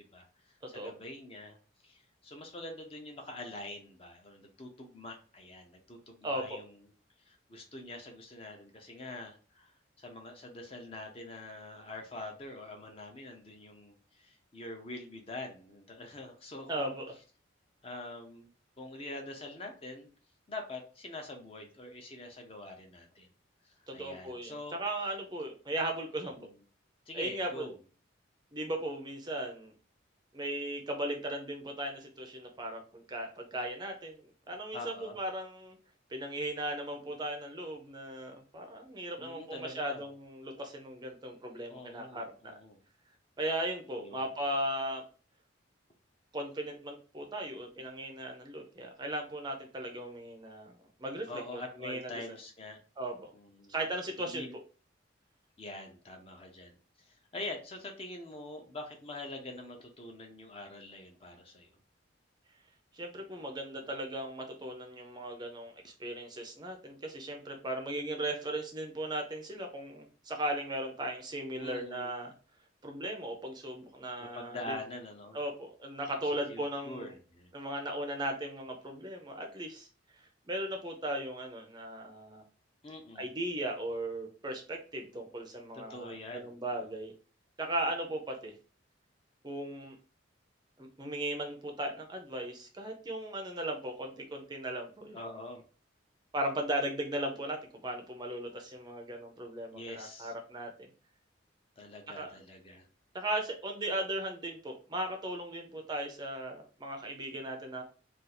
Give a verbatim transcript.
'di ba, sa Totoo. gabay niya. So mas maganda dun yung naka-align ba or nagtutugma, ayan, nagtutugma Opo. yung gusto niya sa gusto natin kasi nga sa mga sa dasal natin na Our Father o Ama namin nandun yung your will be done. So kung, Opo. um, kung dinadasal natin, dapat sinasabuhay or isinasagawa rin natin. Totoo po Ayan, yun. so Tsaka ano po, maihahabol ko lang po. Ayun sige, nga po, go. 'di ba po minsan may kabaligtaran din po tayo na sitwasyon na parang pagka pagkaya natin, parang minsan po Oo. parang pinanghihinaan naman po tayo ng loob na parang ang hirap naman Mm, po talaga. masyadong lutasin ng ganitong problemang Oo, kinakaharap natin. oo. Kaya ayun po, 'Di ba? mapa-confident man po tayo o pinanghihinaan ng loob kaya kailangan po natin talagang humingi ng mag-reflect Oo, at at all humingi ng dasal. times nga. Opo, Hmm, kahit anong sitwasyon hindi po. 'yan, tama ka diyan. Ayan, so sa tingin mo, bakit mahalaga na matutunan yung aral na yun para sa'yo? Siyempre po maganda talagang matutunan yung mga gano'ng experiences natin kasi siyempre para magiging reference din po natin sila kung sakaling meron tayong similar na Mm, problema o pagsubok na rin napagdaanan ano? opo, na So katulad po ng future, yan. ng mga nauna nating mga problema at least meron na po tayong ano na Mm, idea or perspective tungkol sa mga totoo gano'ng yan. bagay. Tsaka ano po pati, kung humingi man po tayo ng advice, kahit yung ano na lang po, konti-konti na lang po, yung Oo, parang pandadagdag na lang po natin kung paano po malulutas yung mga gano'ng problemang yes. kinakaharap natin. Talaga, Tsaka talaga. tsaka sa on the other hand din po, makakatulong din po tayo sa mga kaibigan natin na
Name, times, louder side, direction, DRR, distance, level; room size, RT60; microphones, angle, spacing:
voice 1, 0.0-1.6 1.8-6.9 7.2-9.7 10.0-17.0 17.8-18.5 18.8-20.1 20.5-23.3 23.6-24.8 26.2-26.5 27.1-27.7 34.7-35.2 39.2-40.1 41.7-42.8 44.0-44.3 51.3-52.8 53.3-53.7 54.2-54.6 55.6-56.7 57.0-61.7 71.6-72.2 74.2-75.4 76.5-77.5 82.8-83.5 85.7-86.8 95.1-95.6 99.7-100.3 101.8-102.9, left 2 dB, 30° left, 4 dB, 0.5 m, -45 dB
voice 2, 6.2-6.6 16.7-17.1 23.9-26.4 27.1-27.7 28.5-29.7 30.3-35.8 36.1-42.5 43.4-45.0 46.3-50.7 51.0-52.2 53.0-53.3 53.7-54.5 62.9-72.3 72.8-74.8 75.3-77.1 77.5-79.9 80.2-82.4 83.2-87.1 87.6-88.6 89.4-90.0 90.8-95.3 96.3-100.9 102.2-102.4 103.1-107.8, right 1 dB, 20° right, 3 dB, 0.5 m, -37 dB
2.6 x 2.3 x 4.1 m, 0.37 s
head